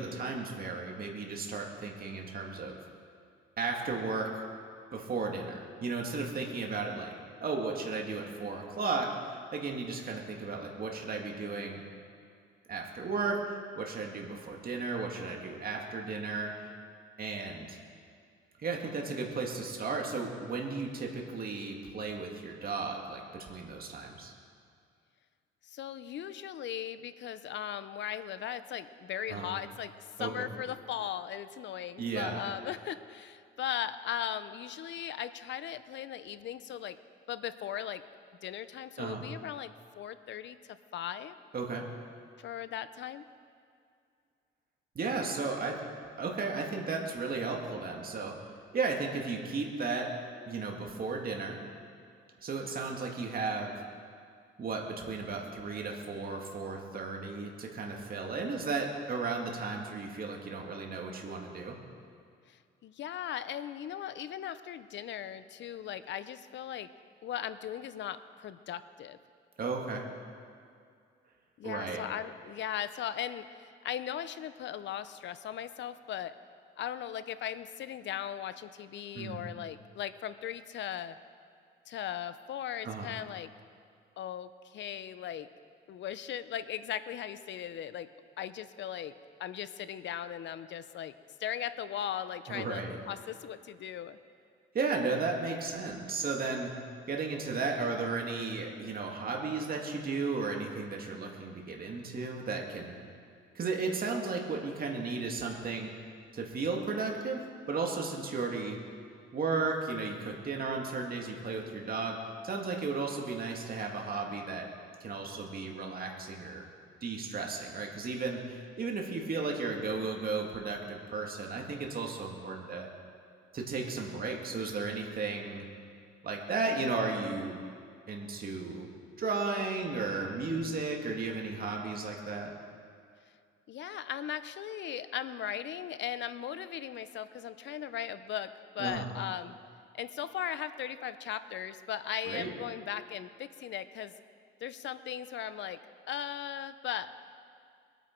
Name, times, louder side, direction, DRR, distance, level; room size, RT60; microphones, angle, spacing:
voice 1, 0.0-2.8 3.6-4.5 4.9-7.1 7.4-9.2 9.5-11.8 12.7-16.7 17.2-17.8 18.6-24.3 29.3-29.5 30.2-30.5 32.0-32.4 39.0-39.2 41.5-41.9 45.0-45.9 46.2-48.4 48.7-50.2 50.5-51.6 52.4-53.8 54.6-61.8 69.6-70.1 71.6-72.0 79.1-79.4 82.8-83.1 92.5-93.0 94.7-96.7 97.1-103.0 103.6-105.9 106.3-108.8 109.3-114.7 115.0-116.7 117.0-122.9 123.5-125.7 126.2-127.6 128.1-128.9 129.2-132.6 138.8-139.0 142.2-142.5, right 4 dB, 45° right, 1 dB, 2.0 m, -34 dB
voice 2, 25.6-29.9 30.2-37.0 37.3-38.0 38.4-39.7 40.0-41.4 42.4-43.2 62.5-66.9 67.2-69.2 71.6-76.3 76.8-81.2 81.9-83.5 84.2-85.5 85.9-88.1 88.4-89.1 89.4-91.1 91.4-92.8 93.1-94.2 133.7-138.5 138.7-139.6 139.9-144.1 144.6-145.8 146.1-147.1, left 10 dB, 65° left, 13 dB, 0.7 m, -38 dB
23.0 x 9.1 x 4.5 m, 2.2 s
cardioid pair, 90°, 20 cm